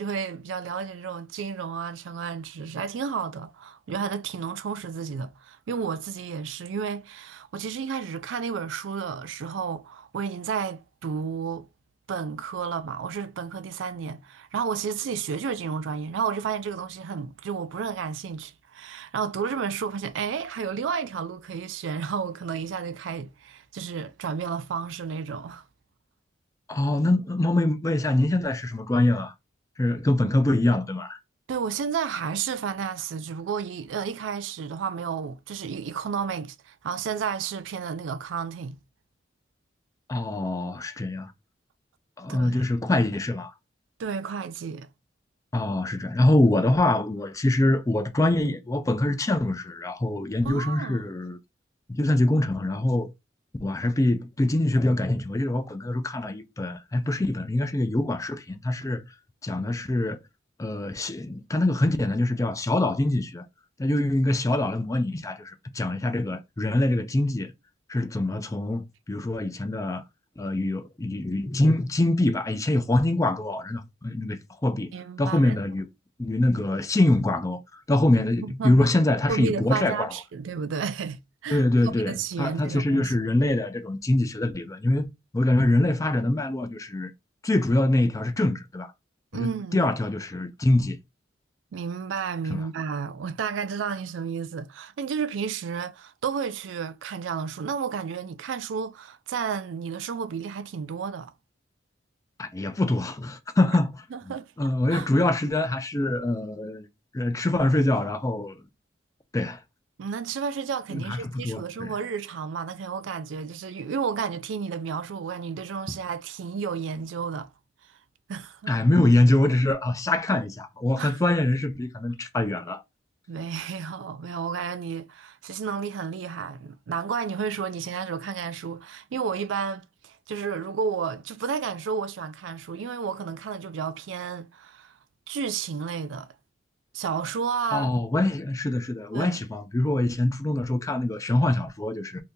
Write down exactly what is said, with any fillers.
就会比较了解这种金融啊相关知识，还挺好的。我觉得还挺能充实自己的，因为我自己也是，因为我其实一开始看那本书的时候，我已经在读本科了吧，我是本科第三年，然后我其实自己学就是金融专业，然后我就发现这个东西很，就我不是很感兴趣，然后读了这本书，发现哎还有另外一条路可以选，然后我可能一下就开，就是转变了方式那种。哦，那冒昧问一下，您现在是什么专业啊？是跟本科不一样，对吧？对，我现在还是 finance，只不过一呃一开始的话没有，就是 e economics，然后现在是偏的那个 accounting。哦，是这样，呃，就对是会计是吧？对，会计。哦，是这样。然后我的话，我其实我的专业也，我本科是嵌入式，然后研究生哦是计算机工程，然后我还是对对经济学比较感兴趣。我记得我本科的时候看了一本，哎，不是一本，应该是一个油管视频，它是讲的是，呃，小它那个很简单，就是叫小岛经济学，它就用一个小岛来模拟一下，就是讲一下这个人类这个经济是怎么从，比如说以前的。呃，与与与金金币吧，以前有黄金挂钩啊，人的呃那个货币，到后明白。面的与与那个信用挂钩，到后面的比如说现在它是以国货币的发债挂钩，家史，对不对？对对货币的对，起源这它它其实就种东西。是人类的这种经济学的理论，因为我感觉人类发展的脉络就是最主要的那一条是政治，对吧？我觉得第嗯，二条就是经济，明白是吧？明白，我大概知道你什么意思。那你就是平时都会去看这样的书，那我感觉你看书占你的生活比例还挺多的。哎，也不多，嗯，我觉得主要时间还是呃呃吃饭睡觉，然后对，嗯那吃饭睡觉肯定还是不多，是基础的生对。活日常嘛，那肯定我感觉就是因为我感觉听你的描述，我感觉你对这东西还挺有研究的。哎，没有研究，我只是啊瞎看一下，我和专业人士比可能差远了。没有没有，我感觉你学习能力很厉害，难怪你会说你闲暇时候看看书。因为我一般就是如果我就不太敢说我喜欢看书，因为我可能看的就比较偏剧情类的小说啊。哦，我也是的，是的，我也对，喜欢。比如说我以前初中的时候看那个玄幻小说，就是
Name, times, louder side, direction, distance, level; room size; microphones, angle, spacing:
voice 1, 0.0-11.7 12.1-25.6 31.5-38.8 42.3-42.6 44.0-44.9 50.4-51.0 74.9-75.6 78.1-78.9 79.3-83.1 89.3-89.9 91.7-101.3 104.1-104.5 104.9-105.1 110.0-117.5 118.3-118.7 121.0-121.2 123.3-134.9 135.3-136.3 136.9-137.9 139.1-139.4, right 6 dB, 85° right, 0.4 m, -32 dB
voice 2, 26.7-29.3 29.8-31.2 40.1-41.3 42.2-43.5 45.5-51.4 51.9-53.1 53.6-59.0 59.4-60.2 60.6-63.4 63.8-67.5 67.9-70.0 70.4-74.9 75.2-75.9 76.2-77.6 77.9-80.1 81.5-85.1 85.3-87.1 87.4-88.9 89.3-91.0 92.5-92.6 102.4-106.9 107.1-108.6 109.3-109.6 110.9-111.9 115.9-116.0 118.7-122.8 137.7-142.2, left 1 dB, 15° left, 0.4 m, -24 dB
2.7 x 2.7 x 3.6 m
head